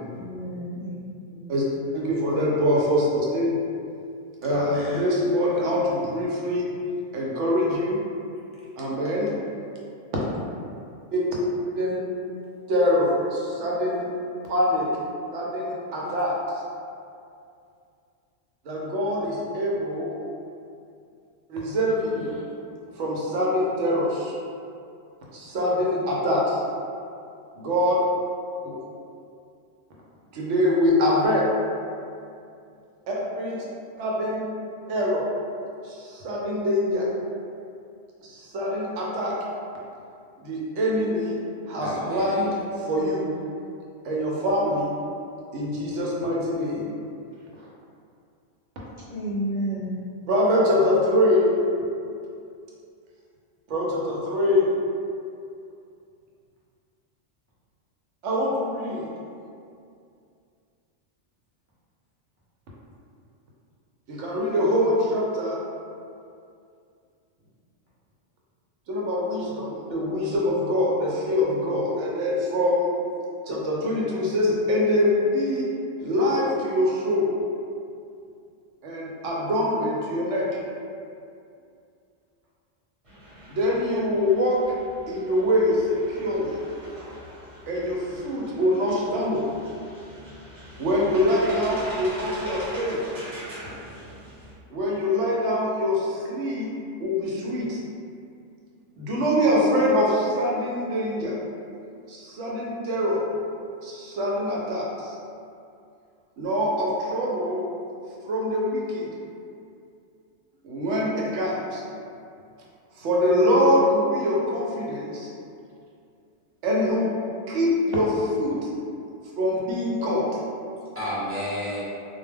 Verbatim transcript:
Yes, thank you for that powerful study. Uh, this morning, I want to briefly encourage you. Amen. It's in terror, sudden panic, sudden attacks. That God is able to preserve you from sudden terrors, sudden attacks. God, today we avert every sudden terror, sudden danger, sudden attack the enemy has planned for you and your family in Jesus' mighty name. Amen. Proverbs chapter three. Proverbs chapter three. I want to read you can read the whole chapter. Talking about wisdom, the wisdom of God, the fear of God, and then from chapter twenty-two it says, and there will be life to your soul and adornment to your neck. Then you will walk in your ways securely, and your foot will not stumble. When you lie down, you will not be afraid. When you lie down, your sleep will be sweet. Do not be afraid of sudden danger, sudden terror, sudden attacks, nor of trouble from the wicked when it comes. For the Lord will be your confidence, and He will keep your foot from being caught. Amen.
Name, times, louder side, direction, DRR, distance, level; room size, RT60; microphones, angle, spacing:
voice 1, 0.1-1.5 49.1-50.0, right 1 dB, 55° left, -9 dB, 0.5 m, -31 dB
voice 2, 1.9-3.5 4.4-6.7 7.1-8.0 8.8-9.3 11.1-11.2 11.7-12.0 12.7-14.1 14.5-14.9 15.3-16.3 18.6-20.1 21.5-22.3 23.0-24.3 25.3-26.6 27.6-27.9 28.6-28.8 30.3-31.4 33.1-33.6 34.0-34.4 34.9-35.3 35.8-37.1 38.2-39.3 40.4-41.4 41.7-42.5 42.9-43.3 44.0-44.9 45.5-46.9 50.3-51.6 53.7-54.7 58.2-59.1 64.1-65.6 68.9-72.9 73.5-75.6 76.0-77.3 78.8-80.4 83.5-84.6 85.1-86.5 87.7-89.4 90.8-93.0 94.7-96.7 97.0-97.8 99.0-101.3 102.1-103.2 103.8-105.1 106.4-107.6 108.2-109.1 110.6-111.8 113.0-115.3 116.6-117.1 117.5-118.5 119.4-120.2, left 1 dB, 80° right, -4 dB, 0.9 m, -24 dB
voice 3, 4.5-5.0 22.0-22.4 41.8-42.6 76.0-76.3 120.9-121.8, equal, 15° right, -11 dB, 0.6 m, -33 dB
sound 1, 83.0-94.5, equal, 30° right, 0.9 m, -42 dB
2.2 x 2.1 x 3.3 m, 2.5 s
omnidirectional pair, 1.2 m